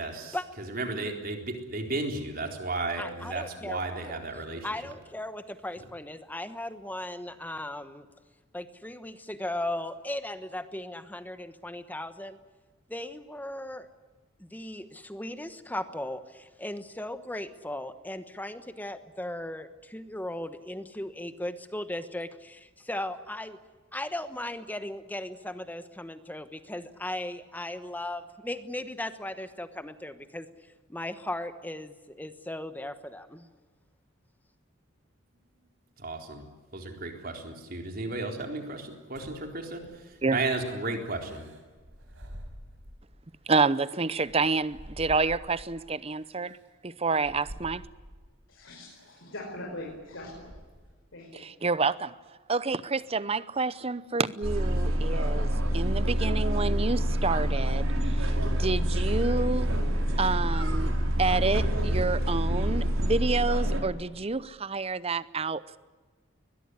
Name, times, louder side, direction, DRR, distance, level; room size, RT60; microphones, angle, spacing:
voice 1, 0.0-4.9 36.0-36.5 36.7-41.5, right 2 dB, 45° right, 3 dB, 4.0 m, -34 dB
voice 2, 3.0-4.1 4.6-8.1 8.5-12.4 12.9-13.9 14.4-23.6 23.9-30.5 30.9-33.5, left 1 dB, 10° left, 10 dB, 1.1 m, -37 dB
sound 1, 39.2-40.3 41.2-43.1 43.6-45.8 46.4-46.6 47.2-48.3 48.9-49.2 49.6-51.0, equal, 65° right, 5.8 m, -47 dB
voice 3, 43.5-46.6 46.8-47.8 51.3-52.2 52.5-58.3 58.6-59.7 60.2-60.9 61.2-65.8, right 3 dB, 30° right, 17 dB, 0.7 m, -29 dB
voice 4, 48.5-50.6 51.1-51.4, left 1 dB, 70° left, 0 dB, 5.5 m, -41 dB
sound 2, 54.4-63.8, equal, 80° right, 4.9 m, -26 dB
21.5 x 21.0 x 9.8 m, 1.3 s
head